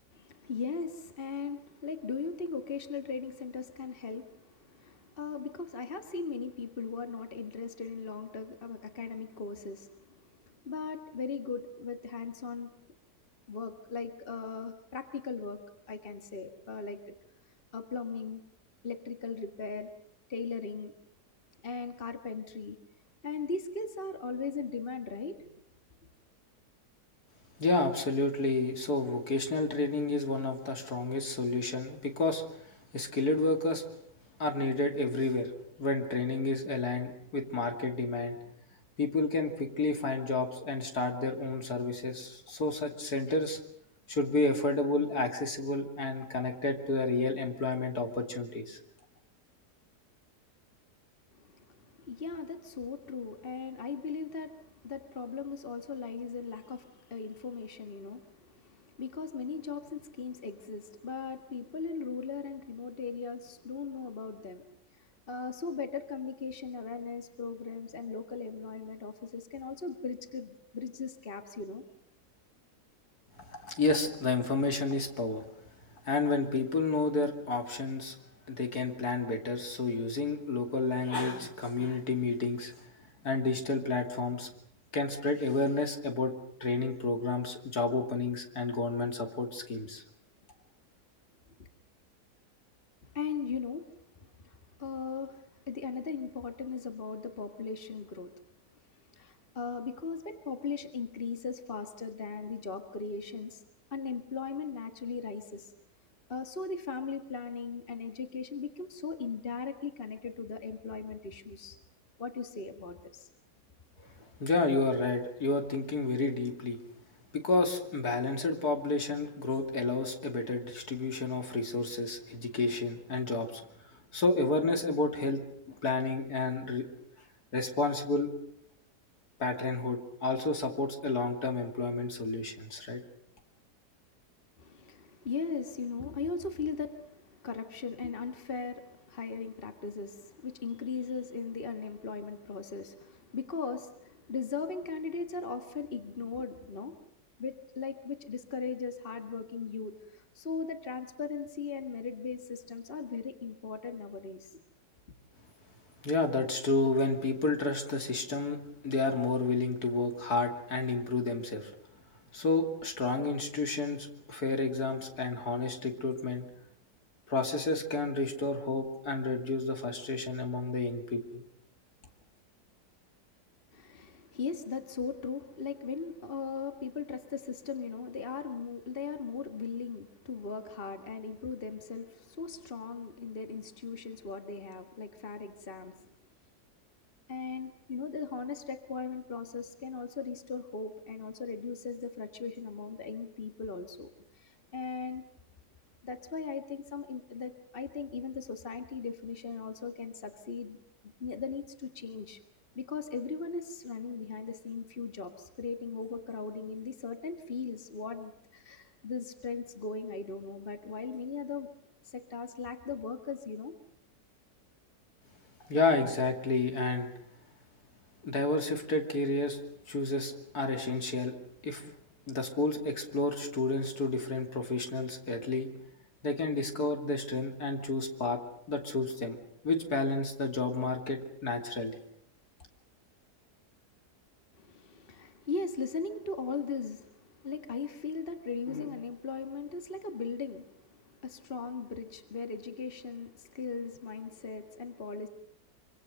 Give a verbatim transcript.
Yes, and like, do you think vocational training centers can help? Uh, because I have seen many people who are not interested in long term academic courses but very good with hands on work, like uh, practical work, I can say, uh, like uh, plumbing, electrical repair, tailoring, and carpentry. And these skills are always in demand, right? Yeah, absolutely. So vocational training is one of the strongest solution because skilled workers are needed everywhere. When training is aligned with market demand, people can quickly find jobs and start their own services. So such centers should be affordable, accessible and connected to the real employment opportunities. Yeah, that's so true. And I believe that that problem is also lies in lack of uh, information, you know, because many jobs and schemes exist, but people in rural and remote areas don't know about them. Uh, so better communication, awareness programs, and local employment offices can also bridge the, bridge these gaps, you know. Yes, the information is power. And when people know their options, they can plan better. So, using local language, community meetings, and digital platforms can spread awareness about training programs, job openings, and government support schemes. And you know, uh, the another important is about the population growth. Uh, because when population increases faster than the job creations, unemployment naturally rises. Uh, so the family planning and education become so indirectly connected to the employment issues. What you say about this? Yeah, you are right. You are thinking very deeply. Because balanced population growth allows a better distribution of resources, education, and jobs. So, awareness about health planning and re- responsible patternhood also supports a long-term employment solutions, right? Yes, you know, I also feel that corruption and unfair hiring practices, which increases in the unemployment process, because deserving candidates are often ignored, no, which like which discourages hardworking youth. So the transparency and merit-based systems are very important nowadays. Yeah, that's true. When people trust the system, they are more willing to work hard and improve themselves. So, strong institutions, fair exams, and honest recruitment processes can restore hope and reduce the frustration among the young people. Yes, that's so true. Like when uh, people trust the system, you know, they are mo- they are more willing to work hard and improve themselves. So strong in their institutions, what they have, like fair exams, and you know, the honest requirement process can also restore hope and also reduces the fluctuation among the young people also. And that's why I think some im- like I think even the society definition also can succeed. Ne- the needs to change because everyone is running behind the same few jobs, creating overcrowding in the certain fields. What this trends going, I don't know, but while many other sectors lack the workers, you know. Yeah, exactly. And diversified careers choices are essential. If the schools explore students to different professionals early, they can discover their strength and choose path that suits them, which balance the job market naturally. Yes, listening to all this, like I feel that reducing unemployment is like a building a strong bridge where education, skills, mindsets, and policy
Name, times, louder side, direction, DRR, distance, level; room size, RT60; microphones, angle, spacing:
voice 1, 0.1-12.7 13.5-15.6 15.9-17.1 17.7-18.4 18.8-19.9 20.3-20.9 21.6-22.8 23.2-25.5 51.3-64.6 65.3-71.8 93.1-93.9 94.2-98.3 99.2-103.6 103.9-105.7 106.3-111.8 112.2-113.3 134.6-147.0 147.4-154.5 173.7-186.1 187.3-194.1 194.3-195.2 196.0-200.8 201.0-202.4 202.7-211.7 212.0-213.7 234.5-245.3, left 5 dB, 35° left, 6 dB, 1.9 m, -38 dB
voice 2, 27.6-33.8 34.4-35.5 35.8-38.4 39.0-43.6 44.1-48.8 73.4-75.4 76.0-78.2 78.5-82.7 83.2-84.5 84.9-86.3 86.6-90.0 114.4-116.8 117.3-123.6 124.1-125.4 125.7-126.9 127.5-128.3 129.4-133.0 156.0-158.6 158.8-161.7 162.3-166.4 167.3-171.4 215.7-217.1 218.2-219.6 219.9-221.3 221.6-221.9 222.3-225.7 226.2-228.4 228.7-229.4 229.6-232.0, left 3 dB, 70° left, 4 dB, 3.1 m, -30 dB
25.5 x 25.5 x 6.6 m, 0.70 s
omnidirectional pair, 1.7 m